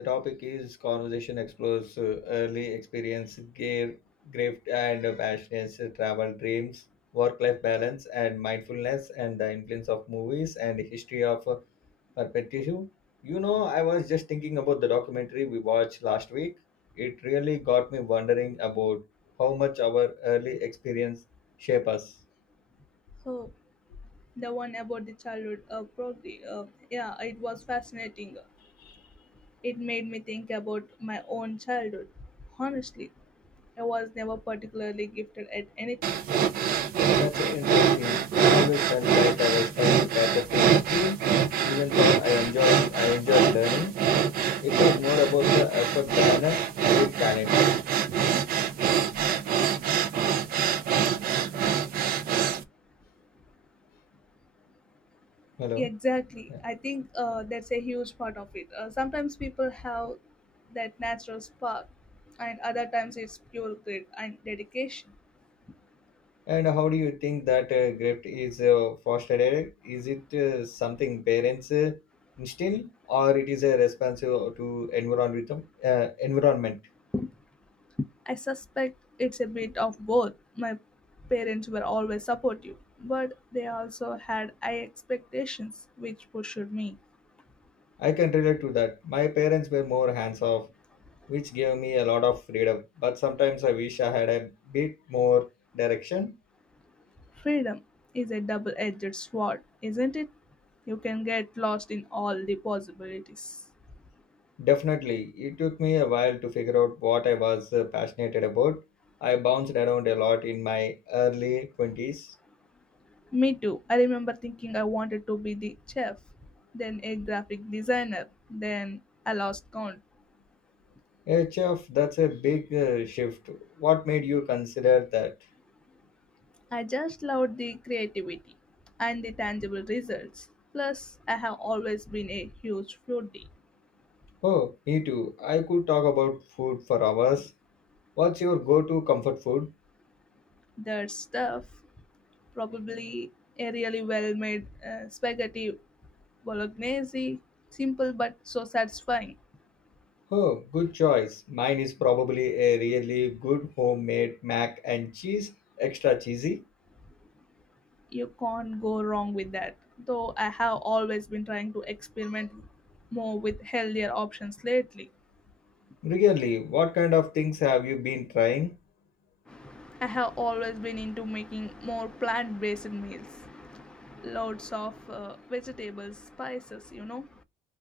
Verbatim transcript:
The topic is conversation explores uh, early experience, grave, grave and passions, travel dreams, work-life balance, and mindfulness, and the influence of movies and history of uh, perspective. You know, I was just thinking about the documentary we watched last week. It really got me wondering about how much our early experience shape us. Oh, the one about the childhood uh, prodigy. Uh, yeah, it was fascinating. It made me think about my own childhood. Honestly, I was never particularly gifted at anything. That's interesting. I always felt like I was kind of capable, even though I enjoyed I enjoyed learning. It was more about the effort than a pure talent. Hello. Exactly. Yeah. I think uh, that's a huge part of it. Uh, sometimes people have that natural spark, and other times it's pure grit and dedication. And how do you think that uh, gift is uh, fostered? Is it uh, something parents uh, instill, or it is a response to environment? Uh, environment. I suspect it's a bit of both. My parents were always supportive, but they also had high expectations, which pushed me. I can relate to that. My parents were more hands off, which gave me a lot of freedom. But sometimes I wish I had a bit more direction. Freedom is a double edged sword, isn't it? You can get lost in all the possibilities. Definitely, it took me a while to figure out what I was uh, passionate about. I bounced around a lot in my early twenties. Me too. I remember thinking I wanted to be the chef, then a graphic designer, then I lost count. Hey, chef, that's a big uh, shift. What made you consider that? I just loved the creativity and the tangible results. Plus, I have always been a huge foodie. Oh, me too. I could talk about food for hours. What's your go to comfort food? That stuff, probably a really well made uh, spaghetti bolognese, simple but so satisfying. Oh, good choice. Mine is probably a really good homemade mac and cheese, extra cheesy. You can't go wrong with that. Though I have always been trying to experiment more with healthier options lately. Really, what kind of things have you been trying? I have always been into making more plant based meals. Loads of uh, vegetables, spices, you know.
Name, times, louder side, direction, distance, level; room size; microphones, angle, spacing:
voice 1, 0.0-4.0 4.3-6.8 7.1-11.6 12.2-12.9 13.2-16.5 17.0-19.0 19.4-21.2 21.6-22.1 37.1-41.2 41.6-43.9 44.6-47.6 55.6-55.9 66.5-72.0 72.4-76.8 88.0-90.7 91.3-95.5 95.7-96.3 104.6-108.8 109.2-112.3 121.3-125.3 134.4-137.5 138.2-139.7 150.3-155.5 155.8-156.6 166.0-168.7, left 9 dB, 65° left, 0.7 m, -26 dB
voice 2, 24.4-28.4 29.6-32.1 32.6-33.1 33.8-36.2 55.8-60.2 60.7-61.9 62.4-65.0 77.1-77.3 78.3-78.9 79.2-80.8 81.3-85.7 86.0-87.0 97.4-97.8 98.1-100.3 100.9-103.6 113.3-116.1 116.7-119.0 119.3-120.0 126.7-128.4 129.0-130.5 130.7-133.4 140.8-141.6 142.6-143.3 143.6-145.8 146.4-147.4 147.8-149.3 158.1-159.7 160.1-162.7 163.1-165.1 169.5-177.3, left 1 dB, 5° left, 0.4 m, -32 dB
Breaths male faster, 36.0-52.6, right 8 dB, 60° right, 0.5 m, -24 dB
2.4 x 2.4 x 3.4 m
cardioid pair, 110°, 17 cm